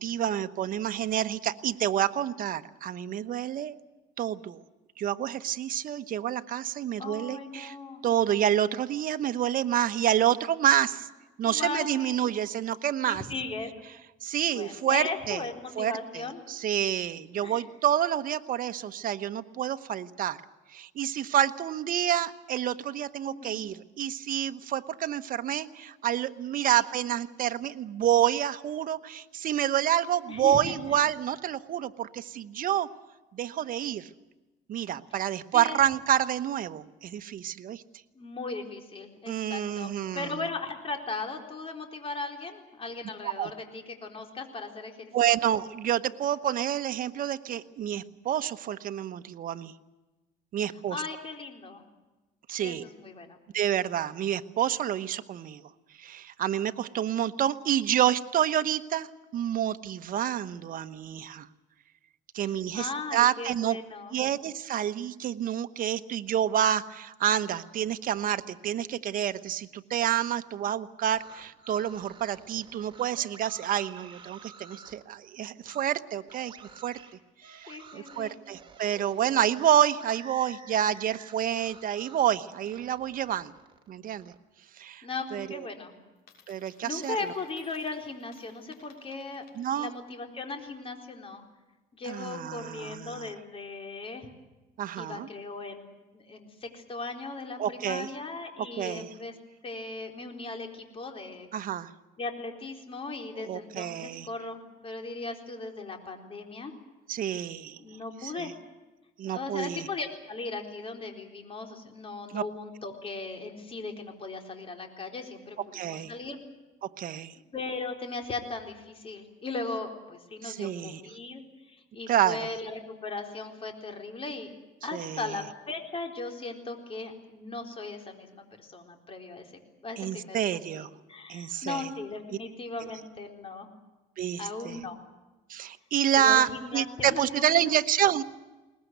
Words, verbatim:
activa, me pone más enérgica. Y te voy a contar, a mí me duele todo. Yo hago ejercicio, llego a la casa y me duele Ay, no. todo. Y al otro día me duele más y al otro más. No se me Más disminuye, sino que y más. sigues. Sí, Bueno, eso es fuerte, fuerte. motivación. Sí, yo voy todos los días por eso, o sea, yo no puedo faltar. Y si falto un día, el otro día tengo que ir. Y si fue porque me enfermé, al- mira, apenas termino, voy a juro. Si me duele algo, voy igual, no te lo juro, porque si yo dejo de ir, mira, para después Sí, arrancar de nuevo, es difícil, ¿oíste? muy difícil, exacto. Pero Ujú. bueno, ¿has tratado tú de motivar a alguien? ¿Alguien alrededor de ti que conozcas para hacer ejercicio? Bueno, yo te puedo poner el ejemplo de que mi esposo fue el que me motivó a mí, mi Ay, esposo, qué lindo. Eso es sí, muy bueno. de verdad, mi esposo lo hizo conmigo. A mí me costó un montón y yo estoy ahorita motivando a mi hija, que mi hija Ay, está, qué que no bueno. quiere salir, que no, que esto, y yo va, anda, tienes que amarte, tienes que quererte. Si tú te amas, tú vas a buscar todo lo mejor para ti, tú no puedes seguir así, ay, no, yo tengo que estar en este, ay, es fuerte, ok, es fuerte. Sí, Es sí, sí. fuerte, pero bueno, ahí voy, ahí voy. Ya ayer fue, de ahí voy, ahí la voy llevando, ¿me entiendes? No, pues Pero, qué bueno. pero hay que Nunca he hacerlo. podido ir al gimnasio, no sé por qué la No, motivación al gimnasio no. Llevo corriendo ah, desde, iba ajá, creo en, en sexto año de la ok, primaria ok, y empecé, me uní al equipo de, ajá, de atletismo y desde ok. entonces corro, pero dirías tú desde la pandemia, Sí, no pude. sí, no O sea, sí pudiste. podíamos salir aquí donde vivimos, o sea, no no hubo un toque en sí de que no podías salir a la calle, siempre Ok, pudimos salir, ok. pero se me hacía tan difícil. Y luego, pues sí, nos dio Sí, COVID y claro, fue la recuperación fue terrible y hasta la sí. fecha yo siento que no soy esa misma persona previo a ese a ese En primer COVID. serio, en No, serio. sí, ¿Viste? definitivamente no, aún ¿Viste? no. ¿Y Pero el la y te gimnasio pusiste la inyección?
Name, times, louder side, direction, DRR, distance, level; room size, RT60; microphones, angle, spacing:
voice 1, 0.0-3.7 4.2-4.6 5.0-7.7 8.0-11.1 11.4-13.2 14.2-15.4 15.8-20.4 20.7-32.9 33.3-34.1 34.7-37.8 39.3-40.4 43.2-43.5 45.1-49.7 50.5-51.0 52.5-52.8 53.5-55.6 56.0-59.1 59.3-61.5 62.3-63.8 64.1-76.6 76.8-77.0 77.4-83.5 83.9-84.3 84.8-85.1 85.3-85.7 86.5-87.3 89.6-89.9 92.1-93.3 94.8-95.3 97.6-98.1 98.8-99.1 101.5-101.9 103.3-104.3 107.1-107.8 108.2-108.5 109.2-109.9 112.3-112.4 115.7-116.1 116.8-117.3 120.4-121.0 122.1-122.5 124.9-125.3 130.0-130.9 131.3-131.9 132.8-132.9 134.2-134.8 135.5-138.2, right 10 dB, 55° right, 10 dB, 1.1 m, -28 dB
voice 2, 7.0-8.0 11.4-12.2 13.1-13.7 14.4-16.4 17.4-17.6 23.3-23.6 26.7-26.8 30.3-31.0 35.5-35.8 38.1-45.1 45.4-45.5 50.9-51.8 52.6-53.4 62.4-64.1 77.7-78.4 85.0-85.9 86.8-89.4 89.8-91.4 91.9-94.3 95.0-95.9 96.1-99.3 99.6-101.5 102.2-106.7 107.8-108.5 109.3-116.4 117.5-121.4 121.7-124.5 124.8-129.5 129.8-133.7 134.4-135.0 136.2-137.7, left 3 dB, 35° left, 4 dB, 4.1 m, -38 dB
sound 1, 71.1-75.0 75.6-75.9 76.3-82.3 82.6-84.4, right 5 dB, 30° right, 2.8 m, -51 dB
Coin (dropping), 86.2-90.1, left 6 dB, 70° left, 6.7 m, -60 dB
21.0 x 20.0 x 9.3 m, 1.1 s
cardioid pair, 110°, 17 cm